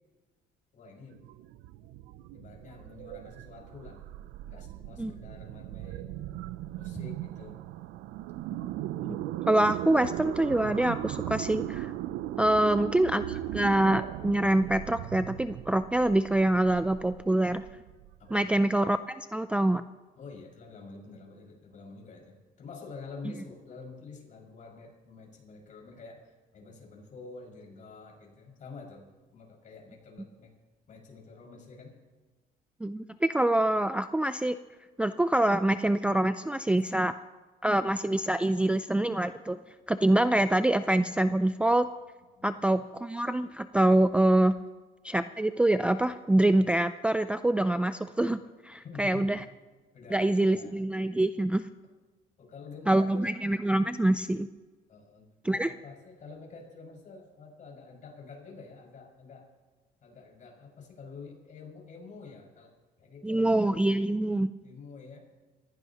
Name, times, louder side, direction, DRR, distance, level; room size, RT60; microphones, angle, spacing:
voice 1, 0.7-1.2 2.3-4.0 4.5-6.2 6.8-7.6 12.7-12.9 18.2-18.6 20.1-30.5 30.9-32.0 42.3-42.6 48.8-49.4 49.9-50.8 52.4-53.3 54.9-59.5 60.0-62.7 63.0-63.8 64.6-65.2, left 4 dB, 50° left, -1 dB, 6.0 m, -48 dB
sound 1, 1.1-18.9, right 14 dB, 85° right, 0.5 m, -38 dB
voice 2, 9.5-11.9 12.4-17.6 18.3-19.8 32.8-34.6 35.0-37.1 37.6-39.6 39.9-41.9 42.4-44.5 45.0-49.4 50.1-51.6 52.9-54.5 55.4-55.7 63.2-64.5, right 1 dB, 5° right, 10 dB, 0.4 m, -25 dB
26.0 x 15.5 x 3.0 m, 1.3 s
cardioid pair, 110°, 17 cm